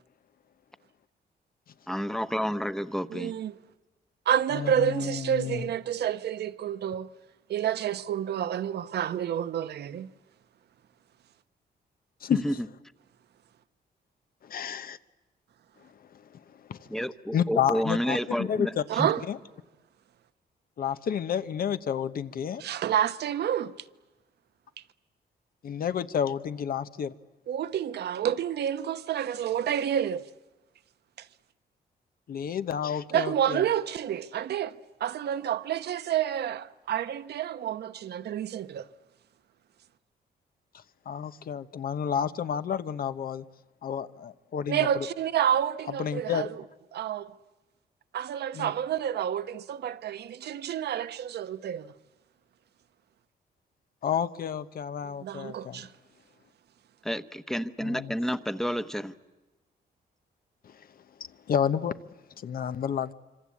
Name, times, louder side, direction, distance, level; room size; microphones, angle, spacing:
voice 1, 1.9-3.3 12.3-12.5 16.9-19.1 57.0-59.1, equal, ahead, 1.0 m, -30 dB
voice 2, 3.1-3.6 4.3-7.1 7.5-10.1 18.9-19.2 22.6-23.7 27.5-30.2 31.2-31.3 33.1-38.9 44.7-46.6 46.9-47.3 48.1-51.9 55.0-55.9, right 9 dB, 75° right, 0.9 m, -29 dB
voice 3, 4.5-5.7 12.2-12.4 14.4-15.0 16.7-16.9 17.3-18.8 19.3-19.4 20.8-22.6 25.6-27.1 32.3-33.6 41.1-43.4 43.8-44.9 46.0-46.5 48.5-48.7 54.0-55.8 57.8-58.1 61.5-62.0 62.4-63.1, left 8 dB, 60° left, 1.0 m, -30 dB
26.0 x 25.5 x 8.5 m
cardioid pair, 120°, 17 cm